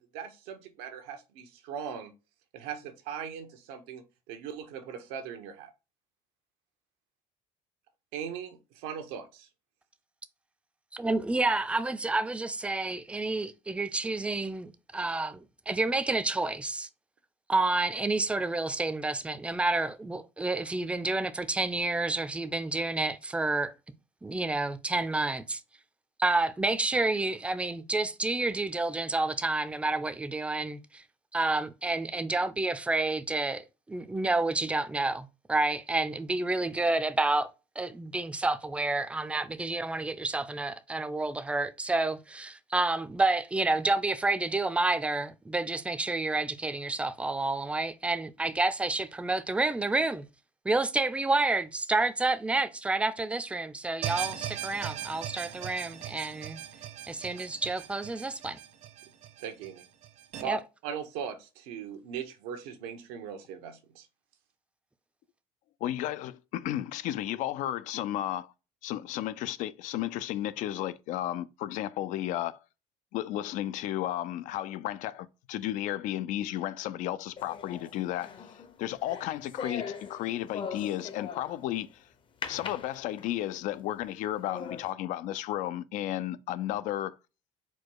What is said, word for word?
that subject matter has to be strong. It has to tie into something that you're looking to put a feather in your hat. Amy, final thoughts. Um, yeah, I would I would just say any if you're choosing um, if you're making a choice on any sort of real estate investment, no matter if you've been doing it for ten years or if you've been doing it for, you know, ten months, uh, make sure you, I mean, just do your due diligence all the time, no matter what you're doing. Um, and, and don't be afraid to know what you don't know, right? And be really good about uh, being self-aware on that, because you don't want to get yourself in a, in a world of hurt. So, um, but, you know, don't be afraid to do them either, but just make sure you're educating yourself all along the way. And I guess I should promote the room, the room. Real Estate Rewired starts up next, right after this room. So y'all stick around. I'll start the room, and as soon as Joe closes this one. Thank you, Amy. Yep. Uh, final thoughts to niche versus mainstream real estate investments. Well, you guys, excuse me, you've all heard some uh, some some interesting some interesting niches, like um, for example, the uh, li- listening to um, how you rent out, to do the Airbnbs, you rent somebody else's property to do that. There's all kinds of creative creative ideas, and probably some of the best ideas that we're going to hear about and be talking about in this room in another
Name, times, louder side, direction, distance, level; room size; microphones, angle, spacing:
voice 1, 0.1-2.1 2.5-5.7 8.1-9.5 59.4-59.8 60.4-64.1, right 7 dB, 90° right, 0.9 m, -39 dB
voice 2, 10.9-16.9 17.5-23.7 24.2-25.6 26.2-31.0 31.3-37.5 37.8-50.3 50.6-56.6 57.1-58.6 60.4-60.6, right 2 dB, 10° right, 0.4 m, -29 dB
sound 1, 54.0-60.4, right 11 dB, 55° right, 0.7 m, -39 dB
voice 3, 65.8-68.5 68.8-72.6 73.1-78.4 78.8-82.0 82.5-87.2, left 13 dB, 65° left, 0.4 m, -33 dB
sound 2, 77.4-81.8 82.4-83.5 84.0-84.1 84.5-84.9, left 6 dB, 35° left, 0.7 m, -41 dB
4.4 x 2.2 x 4.6 m
cardioid pair, 105°, 14 cm